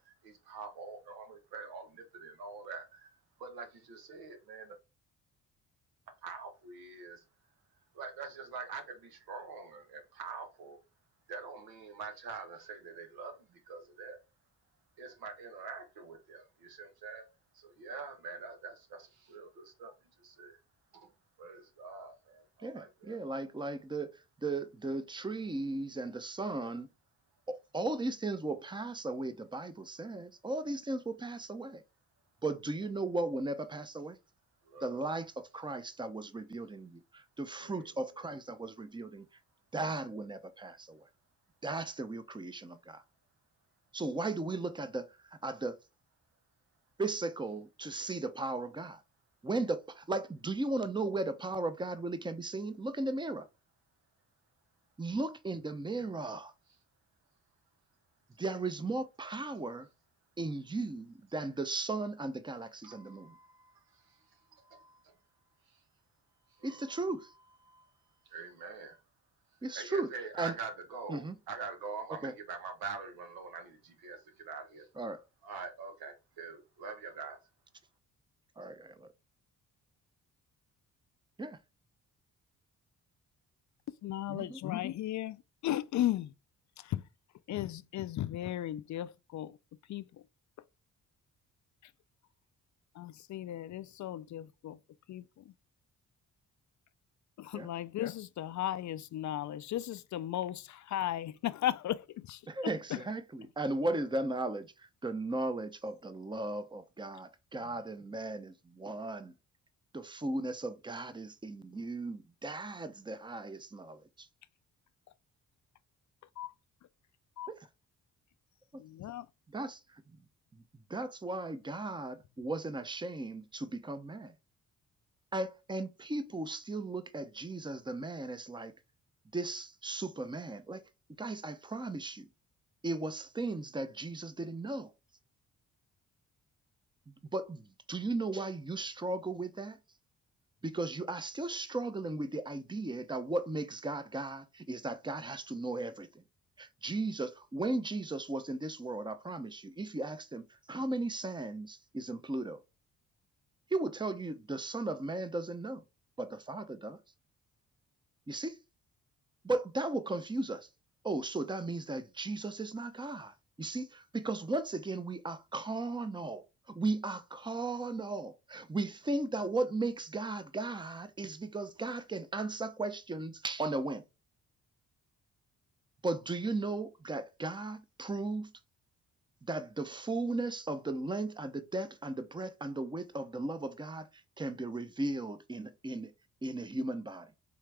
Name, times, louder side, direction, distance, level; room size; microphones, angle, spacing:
voice 1, 0.0-3.1 3.4-4.8 6.2-7.2 7.9-10.8 11.3-14.2 15.0-17.3 17.5-20.6 20.9-21.1 21.4-23.2 34.6-35.1 37.6-37.9 62.8-65.2 65.7-65.8 66.5-67.9 68.2-69.0 69.7-74.9 75.4-77.4, right 5 dB, 80° right, 1.2 m, -45 dB
voice 2, 22.6-26.9 27.5-31.8 32.4-34.2 34.8-39.3 39.7-41.1 41.6-43.0 43.9-45.8 47.0-49.0 49.4-53.5 55.0-56.5 58.4-59.9 60.4-63.3 66.6-67.3 69.6-70.1 70.4-70.5 71.1-71.3 72.2-72.3 75.0-75.2 78.6-79.1 81.4-81.6 84.3-84.6 97.5-97.7 102.5-109.3 109.9-114.3 117.5-117.6 118.7-118.8 119.5-120.0 120.9-124.3 125.3-128.7 129.3-130.8 131.2-132.3 132.8-134.9 137.3-139.8 140.6-146.1 146.6-152.6 153.7-155.8 156.2-157.0 158.3-158.6 159.4-160.7 161.0-174.0 176.0-178.5 179.5-186.1 186.4-187.3, right 2 dB, 15° right, 0.7 m, -36 dB
voice 3, 84.0-86.3 86.8-87.0 87.5-89.6 89.9-90.2 91.8-91.9 92.9-94.8 95.1-95.5 97.4-102.4 102.9-103.0 107.6-107.7 116.4-116.5 117.4-117.5 118.8-119.3, left 12 dB, 55° left, 0.4 m, -36 dB
4.8 x 3.3 x 3.4 m
supercardioid pair, 55°, 36 cm